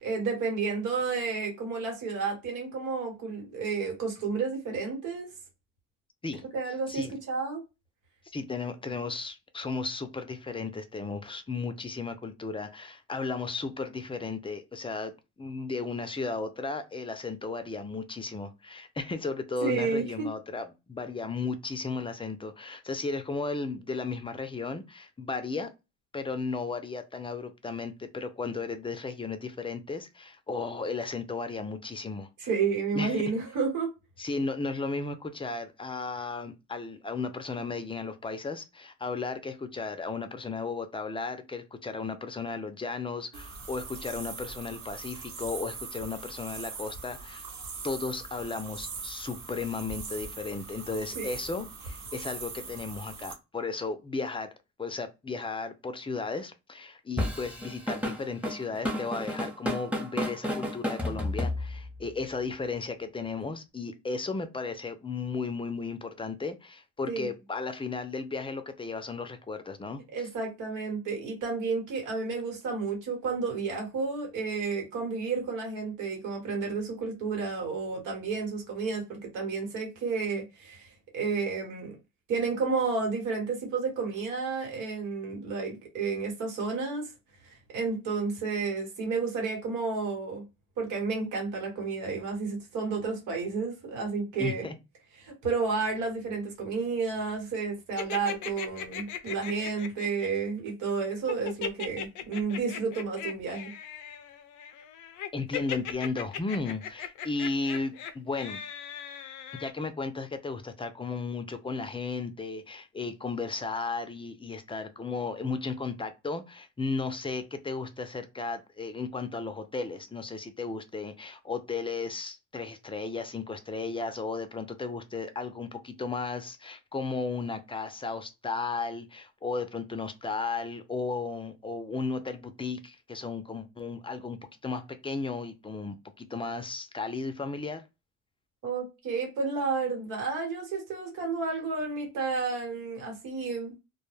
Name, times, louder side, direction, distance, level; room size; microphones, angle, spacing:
voice 1, 0.0-5.3 6.5-7.6 19.6-20.3 32.4-33.9 51.1-51.2 67.1-67.2 70.1-81.9 82.3-87.1 87.4-90.4 90.8-94.7 95.2-103.7 138.6-143.7, right 4 dB, 90° right, 1.3 m, -31 dB
voice 2, 8.3-25.7 26.1-32.3 32.9-33.2 34.2-47.4 47.8-54.5 54.8-70.0 94.4-94.7 105.3-108.6 109.5-137.8, left 4 dB, 20° left, 0.4 m, -35 dB
sound 1, 43.3-53.3, right 5 dB, 65° right, 1.0 m, -41 dB
Drum kit / Drum, 57.2-62.0, left 1 dB, 5° right, 0.8 m, -31 dB
sound 2, 98.0-100.3 101.3-109.7, left 9 dB, 80° left, 0.5 m, -38 dB
2.2 x 2.2 x 3.2 m
cardioid pair, 90°, 30 cm